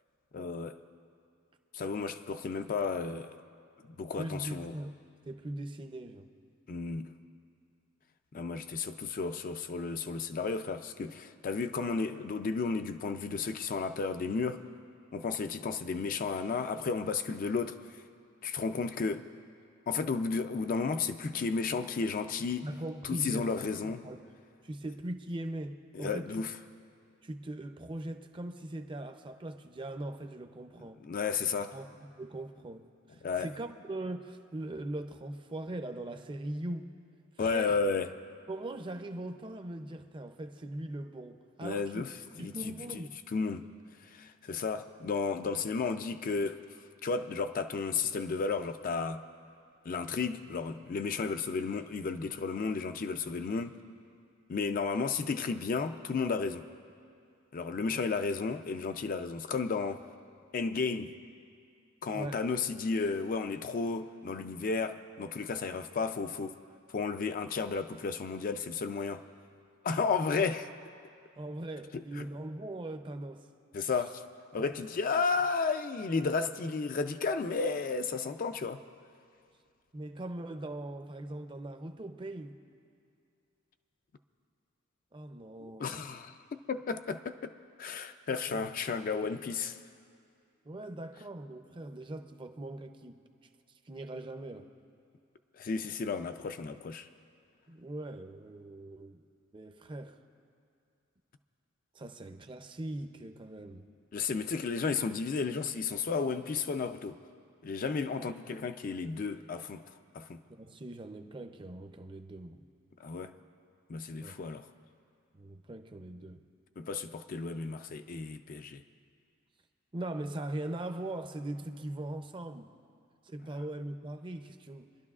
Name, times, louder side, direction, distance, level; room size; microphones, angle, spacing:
voice 1, 0.3-0.8 1.7-3.3 3.9-4.7 6.7-7.1 8.3-14.6 15.1-18.0 18.4-19.3 19.9-22.7 23.0-24.1 25.9-26.6 31.0-31.7 33.2-33.5 37.4-38.1 41.6-43.0 43.3-43.7 44.0-46.6 47.0-49.2 49.9-53.7 54.5-56.6 57.5-60.0 60.5-61.2 62.0-66.5 66.9-69.2 69.8-70.7 71.9-72.3 73.7-74.2 74.5-78.8 85.6-87.5 87.8-89.8 95.6-97.1 104.1-107.2 107.6-109.8 110.1-110.4 113.0-113.3 113.9-114.7 116.8-118.8, left 4 dB, 40° left, 0.4 m, -33 dB
voice 2, 4.2-4.9 5.2-6.2 22.6-23.5 23.8-24.2 24.6-26.3 27.2-31.0 31.7-36.9 37.4-37.8 38.5-42.1 42.4-43.1 57.9-58.0 62.1-62.4 71.4-73.5 74.9-75.0 79.9-82.6 85.1-86.1 88.5-88.7 90.6-93.2 93.9-94.7 97.7-99.2 99.5-100.2 101.9-103.9 110.5-112.6 114.2-114.3 115.3-116.4 119.9-122.7 123.2-124.9, right 1 dB, 25° right, 0.5 m, -40 dB
27.5 x 11.5 x 2.4 m
head